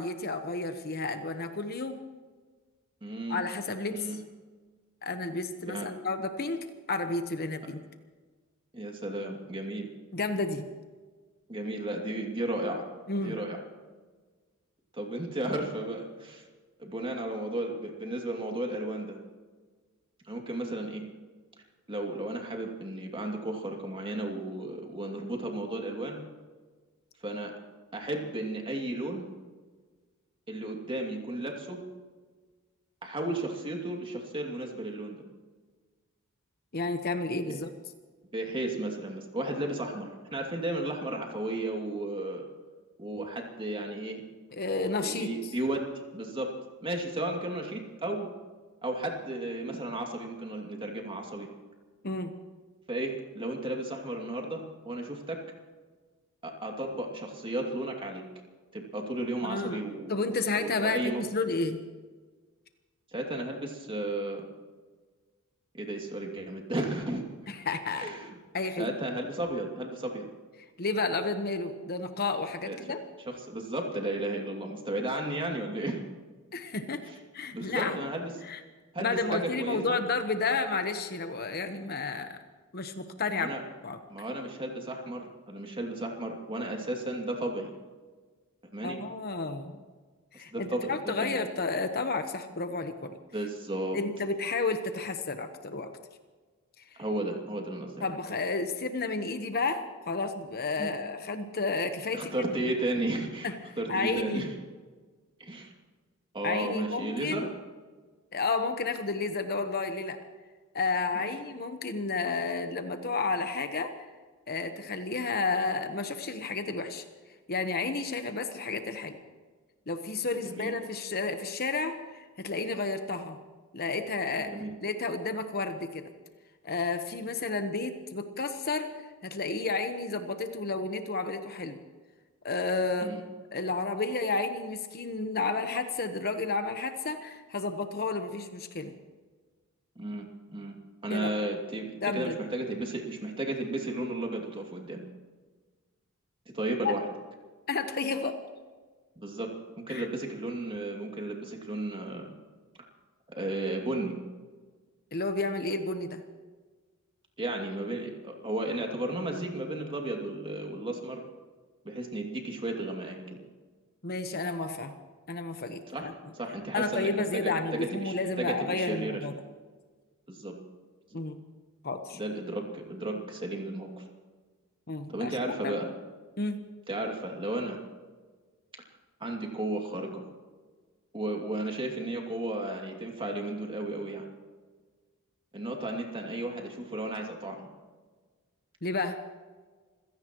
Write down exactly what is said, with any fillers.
اغير فيها الوانها كل يوم على مم. حسب لبسي. انا لبست مثلا جميل. النهارده بينك، عربيتي لونها بينك. يا سلام، جميل جامده دي. جميل. لا دي دي رائعة، دي امم رائعة. طب انت عارفة بقى، بناء على موضوع بالنسبة لموضوع الألوان ده، أنا ممكن مثلا إيه، لو لو أنا حابب إن يبقى عندي قوة خارقة معينة و... ونربطها بموضوع الألوان، فأنا أحب إن أي لون اللي قدامي يكون لابسه، أحول شخصيته للشخصية المناسبة للون ده. يعني تعمل ايه بالظبط؟ بحيث مثلا مثلا واحد لابس أحمر، إحنا عارفين دايما الأحمر عفوية و... وحد يعني إيه، آه بي- نشيط. بيودي بالظبط ماشي، سواء كان نشيط او او حد مثلا عصبي، ممكن نترجمها عصبي. امم فايه لو انت لابس احمر النهارده وانا شفتك، أ- اطبق شخصيات لونك عليك، تبقى طول اليوم عصبي اه طب وانت و... ساعتها و... بقى واي تلبس لون موقف. ايه؟ ساعتها انا هلبس آه، ايه ده، إيه السؤال الجامد ده؟ اي خدمه. ساعتها هلبس ابيض، هلبس ابيض. ليه بقى الابيض ماله؟ ده نقاء وحاجات ش- كده. شخص بالظبط، لا اله الا الله، مستبعده عني يعني ولا ايه؟ بالظبط، لا، انا هلبس بعد هلبس ما قلت حاجه لي موضوع كويسه. الضرب ده معلش، لو يعني ما مش ما مقتنعه انا ما هو بموضوعك. انا مش هلبس احمر، انا مش هلبس احمر وانا اساسا ده طبعي، فاهماني؟ اه اصل ده انت طبعي، بتحاول تغير لكن ط- طبعك، صح، برافو عليك والله. انت بالظبط. بتحاول تتحسن اكتر واكتر. هو ده هو ده اللي انا قصدي طب عليه. خ- سيبنا من ايدي بقى خلاص، مم. آه، خدت آه، كفايتي اخترت كده. ايه تاني؟ اخترت ايه تاني؟ عيني. اه عيني ماشي، ممكن. ليزر. اه ممكن اخد الليزر ده والله، ليه لا. آه عيني ماشي. ممكن آه لما تقع على حاجة آه تخليها ما اشوفش الحاجات الوحشة. يعني عيني شايفة بس الحاجات الحلوة. لو في سوري زبالة في جميل. الش- في الشارع، هتلاقيني غيرتها، لقيتها آه جميل. لقيتها قدامك ورد كده. آه في مثلا بيت متكسر، هتلاقيه يا عيني ظبطته ولونته وعملته حلو. آه مم. العربية يا عيني المسكين عمل حادثة، ده الراجل عمل حادثة، هظبطها له مفيش مشكلة. مم. مم. ايه رأيك؟ انا انت انت كده مش جامدة. محتاجه تلبسي مش محتاجه تلبسي اللون الابيض وتقفي قدامي، انت طيبه لوحدك. أنا طيبة. بالظبط، ممكن البسك اللون، ممكن البسك لون آه، بني. اللي هو بيعمل إيه البني ده؟ يعني ما بين، هو ان اعتبرناه مزيج ما بين الابيض وال- والاسمر، بحيث نديكي شويه غمقان كده. ماشي، أنا موافقة، أنا موافقة جدا. صح أنا صح، انت أنا حاسه انك طيبة زيادة محتاجه عن محتاجه اللزوم، تبقي ش- ولازم محتاجه تبقي أغير شريره الموضوع ده. شويه. بالظبط. بالظبط. مم. حاضر. ده الادراك ادراك سليم للموقف. مم. طب انت عشان عارفه أقدر. بقى، مم. انت عارفه لو انا عندي قوه خارقه، و... وانا شايف ان هي قوه يعني تنفع اليومين دول قوي قوي يعني، ان اقطع النت عن اي واحد اشوفه لو انا عايز اقطعه عنه. ليه بقى؟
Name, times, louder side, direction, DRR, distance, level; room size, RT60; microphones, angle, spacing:
voice 1, 0.0-2.0 3.3-4.1 5.0-7.8 10.1-10.7 13.1-13.4 36.7-37.7 44.5-45.5 52.0-52.3 59.4-59.8 60.1-61.8 67.5-68.1 68.5-68.9 70.8-73.0 76.5-77.0 77.3-78.1 78.5-78.6 79.0-82.4 82.7-83.6 83.8-84.0 88.8-89.8 90.4-93.2 93.9-95.9 98.0-102.3 103.4-103.6 103.9-104.5 106.4-107.5 108.3-110.2 110.7-113.9 114.5-117.0 117.5-119.2 119.9-123.4 123.7-124.5 124.8-126.1 126.6-128.9 129.2-131.8 132.4-133.1 133.5-138.9 141.1-141.3 142.0-142.4 146.8-146.9 147.7-148.4 149.9-150.1 155.1-156.2 164.0-164.9 165.3-166.1 166.7-169.3 171.1-171.4 171.8-172.2 174.9-175.8 176.4-176.6 188.8-189.2, left 3 dB, 45° left, 7 dB, 1.1 m, -31 dB
voice 2, 3.0-3.4 3.9-4.2 5.7-5.9 8.7-9.9 11.5-12.8 13.2-13.6 14.9-16.4 16.8-19.2 20.2-21.0 21.9-26.2 27.2-27.5 27.9-29.3 30.5-31.8 33.0-35.2 38.3-42.5 43.0-44.2 45.0-45.9 46.1-46.5 46.8-48.3 48.8-51.5 52.9-55.4 56.4-58.2 58.7-61.2 63.1-64.5 65.7-67.2 68.0-68.3 68.8-70.3 72.6-72.8 73.3-76.0 77.0-77.2 77.5-78.3 78.9-80.0 83.3-83.6 84.1-87.7 88.7-89.0 90.3-91.4 93.3-94.0 97.0-98.1 100.8-100.9 102.1-103.5 103.8-104.5 105.4-105.7 106.3-107.5 111.1-111.3 120.4-120.8 124.5-124.7 133.0-133.2 140.0-140.3 140.5-140.8 141.0-145.1 146.5-147.1 149.2-149.5 149.8-152.3 153.3-154.2 157.4-161.2 161.8-163.4 165.9-166.1 166.3-169.2 170.3-170.6 171.1-171.2 172.1-174.0 175.1-175.9 176.9-177.8 179.2-180.3 181.1-184.3 185.5-187.7, right 1 dB, 25° right, 1 dB, 2.6 m, -34 dB
26.0 x 16.5 x 3.1 m, 1.4 s
head